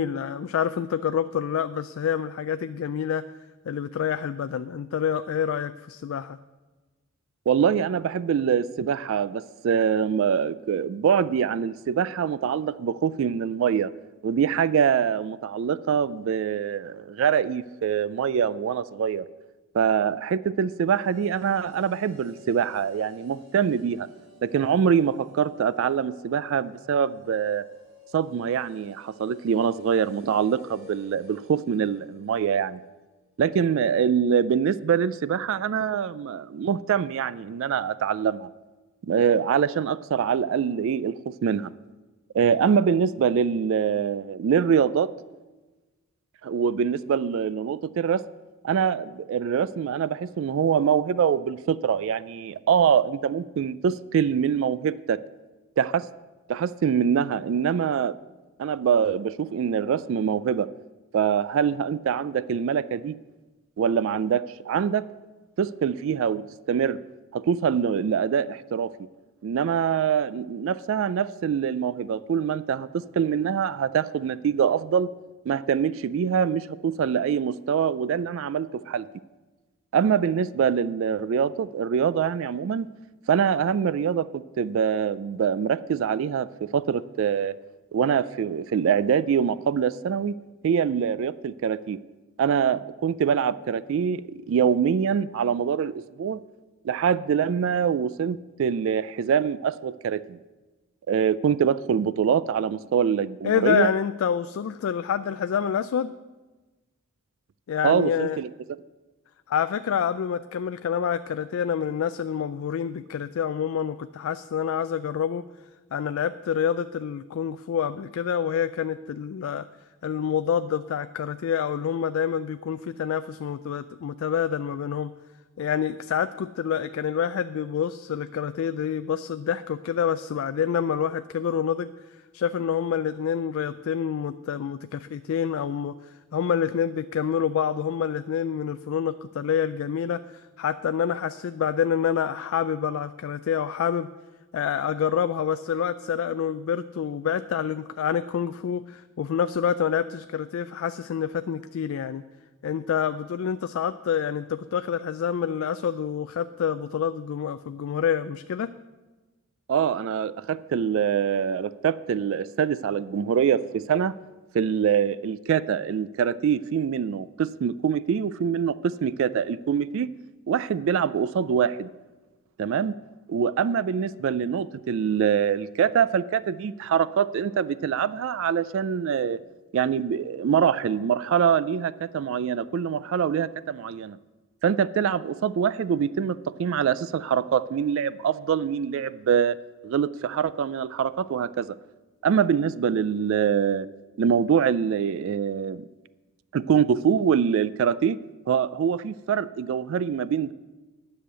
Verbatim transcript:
لا، مش عارف انت جربت ولا لا، بس هي من الحاجات الجميلة اللي بتريح البدن. انت رأي- ايه رأيك في السباحة؟ والله أنا بحب السباحة، بس آم، ك- بعدي عن السباحة متعلق بخوفي من المية، ودي حاجة متعلقة بغرقي في مية وأنا صغير. فحتة السباحة دي أنا أنا بحب السباحة، يعني مهتم بيها، لكن عمري ما فكرت أتعلم السباحة بسبب آه، صدمة يعني حصلت لي وأنا صغير متعلقة بال- بالخوف من المية يعني. لكن ال- بالنسبة للسباحة أنا م- مهتم يعني إن أنا أتعلمها، آه، علشان أكسر على الأقل إيه الخوف منها. آه، أما بالنسبة لل... للرياضات، وبالنسبة ل- لنقطة الرسم، أنا الرسم أنا بحس إن هو موهبة وبالفطرة، يعني آه أنت ممكن تثقل من موهبتك، تحس تحسن منها، إنما أنا ب- بشوف إن الرسم موهبة. فهل أنت عندك الملكة دي ولا ما عندكش؟ عندك، تثقل فيها وتستمر، هتوصل ل- لأداء احترافي. إنما نفسها نفس الموهبة، طول ما أنت هتثقل منها هتاخد نتيجة أفضل، ما اهتمتش بيها مش هتوصل لأي مستوى، وده اللي أنا عملته في حالتي. أما بالنسبة للرياضة الرياضة يعني عموما، فأنا أهم رياضة كنت ب- ب- مركز عليها في فترة آه، وأنا في في الإعدادي وما قبل الثانوي، هي ال- رياضة الكاراتيه. أنا كنت بلعب كاراتيه يوميا على مدار الأسبوع لحد لما وصلت لحزام أسود كاراتيه. آه، كنت بدخل بطولات على مستوى ايه ده؟ الجمهورية. يعني انت وصلت لحد الحزام الاسود اه يعني؟ وصلت للحزام. على فكرة، قبل ما تكمل كلام على الكاراتيه، أنا من الناس المبهورين بالكاراتيه عموما، وكنت حاسس إن أنا عايز أجربه. أنا لعبت رياضة الكونغ فو قبل كده، وهي كانت ال- المضاد بتاع الكاراتيه، أو اللي هما دايما بيكون في تنافس متباد- متبادل ما بينهم. يعني ساعات كنت ال- كان الواحد بيبص للكاراتيه دي بص الضحك وكده، بس بعدين لما الواحد كبر ونضج شاف إن هما الاتنين رياضتين مت- متكافئتين، أو هما الاتنين بيكملوا بعض، هما الاتنين من الفنون القتالية الجميلة. حتى ان انا حسيت بعدين ان انا حابب العب كاراتيه وحابب آه، اجربها، بس الوقت سرقني وكبرت وبعدت عن عن الكونغ فو، وفي نفس الوقت ما لعبتش كاراتيه، فحاسس ان فاتني كتير يعني. انت بتقول ان انت صعدت، يعني انت كنت واخد الحزام الاسود وخدت بطولات الجم... في الجمهورية، مش كده؟ اه انا اخدت ال- رتبت السادس على الجمهوريه في سنه في ال- الكاتا الكاراتيه، في منه قسم كوميتي وفي منه قسم كاتا. الكوميتي واحد بيلعب قصاد واحد، تمام. واما بالنسبه لنقطه ال- الكاتا، فالكاتا دي حركات انت بتلعبها علشان آه، يعني ب- مراحل، مرحله ليها كاتا معينه، كل مرحله وليها كاتا معينه. فانت بتلعب قصاد واحد وبيتم التقييم على اساس الحركات، مين لعب افضل، مين لعب آه، غلط في حركه من الحركات، وهكذا. اما بالنسبه لل لموضوع ال- آه، الكونغ فو والكاراتيه، هو هو في فرق جوهري ما بين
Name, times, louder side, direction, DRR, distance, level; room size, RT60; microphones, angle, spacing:
voice 1, 0.0-3.3 3.7-6.4 103.4-106.1 107.7-108.4 109.5-115.5 115.9-119.7 120.0-125.1 125.6-131.9 132.3-144.1 144.5-152.2 152.6-158.7, left 8 dB, 70° left, 12 dB, 0.3 m, -27 dB
voice 2, 7.5-13.9 14.2-19.3 19.7-24.1 24.4-27.6 28.1-32.8 33.4-38.5 39.1-41.7 42.3-45.1 46.4-48.2 48.6-55.2 55.8-56.0 56.5-58.1 58.6-60.7 61.1-63.2 63.8-65.0 65.6-67.0 67.3-68.9 69.4-75.1 75.5-79.1 79.9-82.9 83.3-87.5 87.9-90.4 90.6-92.0 92.4-96.4 96.8-100.4 101.1-103.9 107.8-108.5 159.7-164.1 164.5-170.1 170.5-171.9 172.6-173.0 173.3-179.4 179.7-184.2 184.6-189.6 189.8-191.7 192.2-193.9 194.2-195.8 196.5-198.2 198.5-200.5, right 7 dB, 65° right, 18 dB, 0.3 m, -24 dB
sound 1, 20.7-32.9 33.1-33.2, left 3 dB, 85° right, 4.2 m, -52 dB
10.0 x 6.5 x 8.0 m, 1.2 s
head